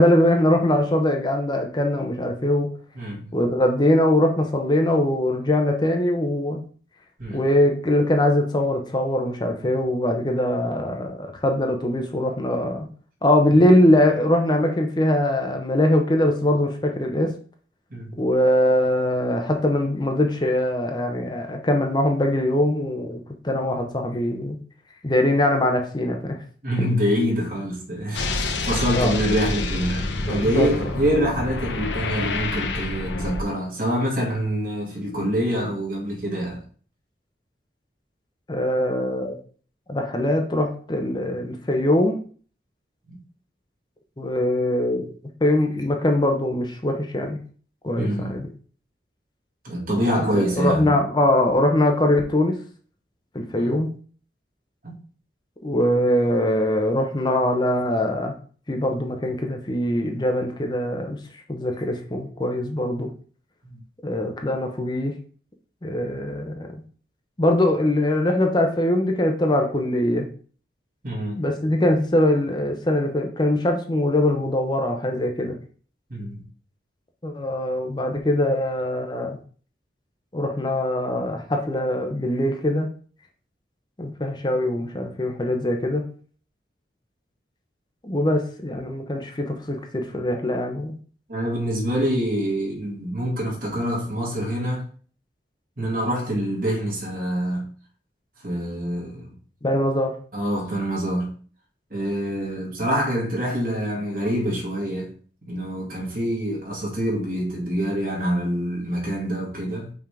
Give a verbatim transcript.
غالبا احنا رحنا على الشاطئ، كان اكلنا ومش عارف ايه و- مم. واتغدينا ورحنا صلينا ورجعنا تاني و... مم. واللي كان عايز يتصور اتصور ومش عارف ايه. وبعد كده خدنا الاتوبيس ورحنا اه بالليل، رحنا اماكن فيها ملاهي وكده، بس برضه مش فاكر الاسم. مم. وحتى من ما رضيتش يعني اكمل معاهم باقي اليوم، وكنت انا وواحد صاحبي دايرين يعني مع نفسينا، فاهم. بعيد خالص ده. فصلت من اه الرحلة كلها. طب ايه بالظبط. ايه الرحلات التانية اللي ممكن تتذكرها، سواء مثلا في الكلية او قبل كده؟ آه، رحلات رحت ال- الفيوم. والفيوم مكان برضو مش وحش يعني، كويس مم. عادي. الطبيعة كويسة رحنا يعني. اه رحنا قرية تونس في مم. الفيوم. ورحنا على في برضو مكان كده في جبل كده، بس مش متذكر اسمه كويس برضو. آه، طلعنا فوقيه. آه، برضو ال- الرحلة بتاع الفيوم دي كانت تبع الكلية. مم. بس دي كانت السنة السنة اللي فاتت، كان مش عارف اسمه جبل المدورة أو حاجة زي كده. مم. آه، وبعد كده رحنا حفلة بالليل كده، كان فيها شاوي ومش عارف ايه وحاجات زي كده. وبس يعني ما كانش فيه تفاصيل كتير في الرحلة يعني. أنا بالنسبة لي ممكن أفتكرها في مصر هنا، إن أنا رحت البهنسة في بني مزار. اه في المزار. آه، بصراحة كانت رحلة يعني غريبة شوية، إنه كان في أساطير بتتجاري يعني على المكان ده وكده.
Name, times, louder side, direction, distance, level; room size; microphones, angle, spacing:
voice 1, 0.0-2.7 3.3-6.6 7.3-12.9 13.2-17.4 18.2-24.6 25.0-26.4 28.9-29.1 30.3-30.7 38.5-39.3 39.9-42.2 44.2-45.1 45.4-47.4 47.8-48.5 50.3-52.6 53.3-53.9 55.6-58.3 58.7-61.2 61.5-63.1 64.0-65.1 65.8-66.8 67.4-70.3 71.4-75.5 77.2-79.4 80.3-82.9 84.0-86.0 88.0-90.9 99.6-100.2, left 1 dB, 25° left, 0.8 m, -22 dB
voice 2, 2.9-3.3 7.2-7.4 17.9-18.1 26.6-36.6 48.0-48.4 49.6-50.9 53.6-53.8 54.8-54.9 63.7-63.8 71.0-71.4 76.1-76.4 91.3-94.8 95.8-97.7 98.4-99.3 100.3-101.3 101.9-105.1 105.4-109.9, equal, 55° right, 2.3 m, -26 dB
sound 1, 28.1-33.4, left 2 dB, 90° left, 0.9 m, -27 dB
5.8 x 3.6 x 4.9 m
head